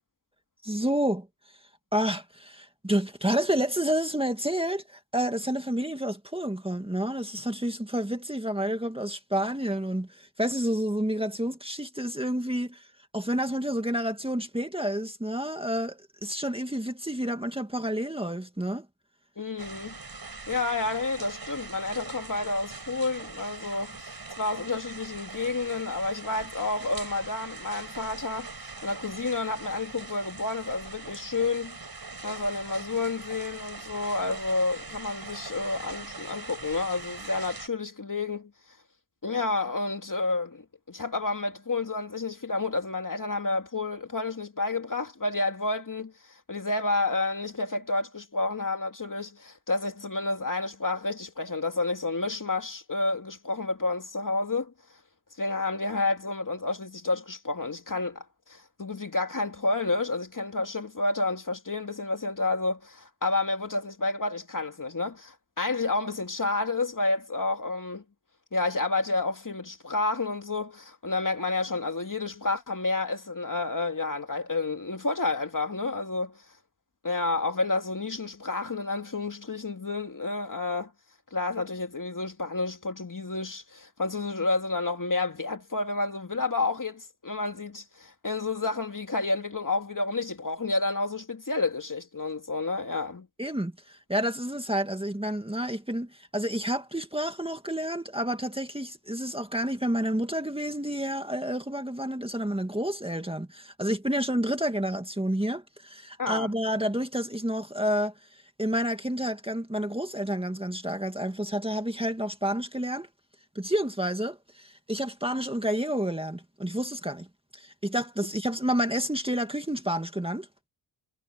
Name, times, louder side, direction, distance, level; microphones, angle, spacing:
voice 1, 0.6-1.3 1.9-12.8 13.1-18.9 93.4-108.1 108.6-113.1 113.6-117.3 117.5-120.5, equal, 10° right, 1.9 m, -29 dB
voice 2, 19.4-19.9 20.5-31.8 32.2-38.5 39.2-40.6 40.9-46.1 46.5-54.7 55.4-58.2 58.5-68.0 68.5-76.4 77.0-80.9 81.3-93.3 106.2-106.5, left 3 dB, 40° left, 2.6 m, -30 dB
sound 1, 19.6-37.7, right 3 dB, 50° right, 6.3 m, -42 dB
wide cardioid pair, 90°, 48 cm